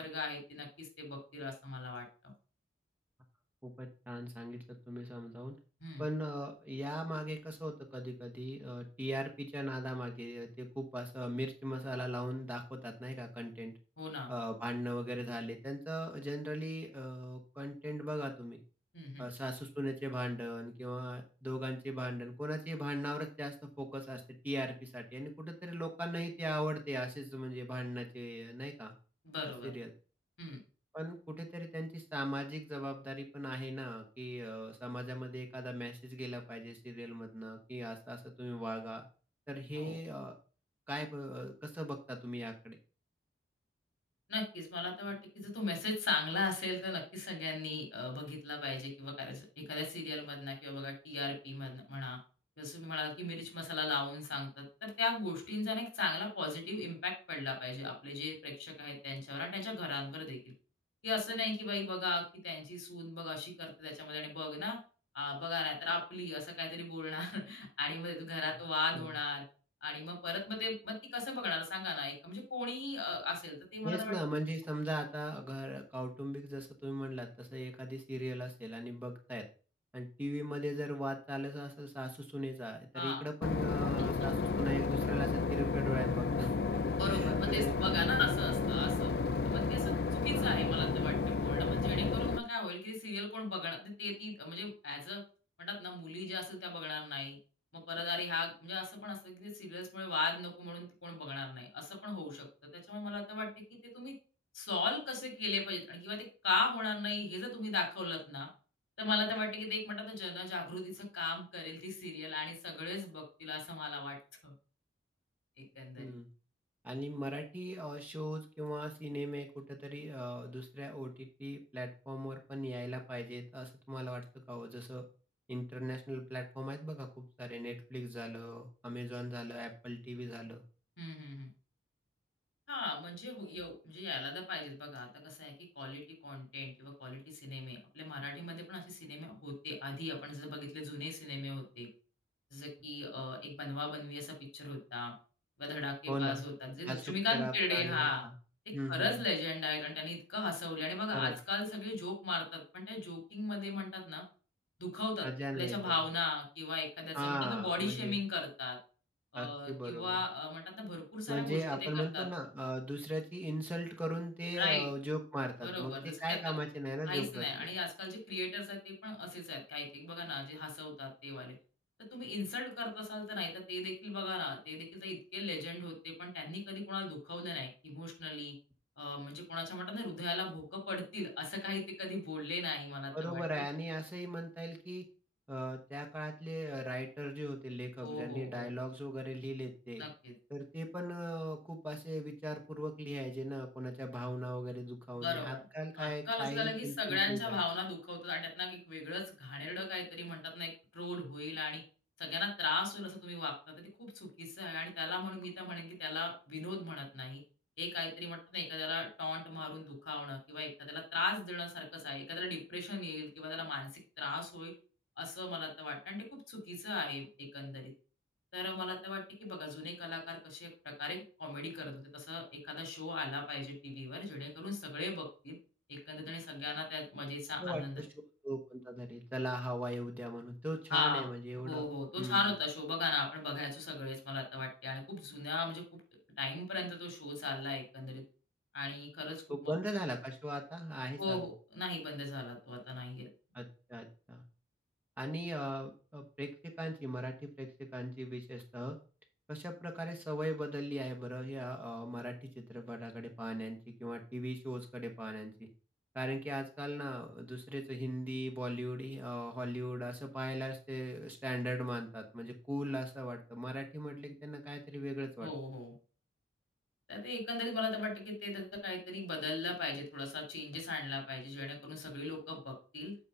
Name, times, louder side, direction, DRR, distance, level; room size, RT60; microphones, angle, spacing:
voice 1, 0.0-2.0 5.8-6.0 14.0-14.3 18.9-19.3 29.2-29.7 30.4-30.6 39.7-40.0 44.3-52.2 52.6-60.4 61.0-64.8 65.1-69.4 69.8-74.2 82.9-83.2 84.0-84.3 86.9-89.1 89.4-95.2 95.6-97.4 97.7-103.6 103.9-104.1 104.5-108.5 109.0-114.2 114.4-114.5 115.6-116.1 131.0-131.5 132.7-141.9 142.5-145.1 145.6-148.2 148.7-154.2 154.8-155.3 155.5-158.8 159.3-162.3 164.6-164.9 165.6-166.4 167.0-171.5 172.1-178.5 179.0-183.6 188.0-188.7 190.0-190.3 195.1-195.6 196.0-201.8 202.2-207.4 207.8-213.9 214.2-214.7 215.2-217.9 218.5-225.6 225.9-228.0 230.9-231.3 231.6-236.0 236.4-238.2 238.7-239.7 241.2-243.3 265.4-265.9 267.1-273.2, left 3 dB, 90° left, 4 dB, 2.8 m, -38 dB
voice 2, 3.6-5.5 6.0-13.7 14.3-18.6 19.2-28.9 29.4-29.9 30.9-39.1 39.5-40.4 40.9-42.8 68.5-68.6 68.9-69.1 73.8-79.4 79.9-86.5 87.1-87.7 90.3-90.6 116.0-116.3 116.8-125.1 125.5-130.6 146.1-146.4 146.9-148.3 148.7-149.2 151.1-151.4 155.2-155.9 157.1-158.2 159.3-160.2 161.3-167.7 183.1-185.0 185.5-190.0 190.5-197.6 226.8-226.9 227.6-228.1 228.4-231.9 232.2-232.5 239.5-241.5 243.5-244.4 245.2-249.0 249.5-255.7 256.1-265.5, equal, 10° right, 3 dB, 1.1 m, -40 dB
Boat Water vehicle / Engine, 83.4-92.4, left 4 dB, 55° left, 0.4 m, -32 dB
8.1 x 4.2 x 5.5 m, 0.37 s
head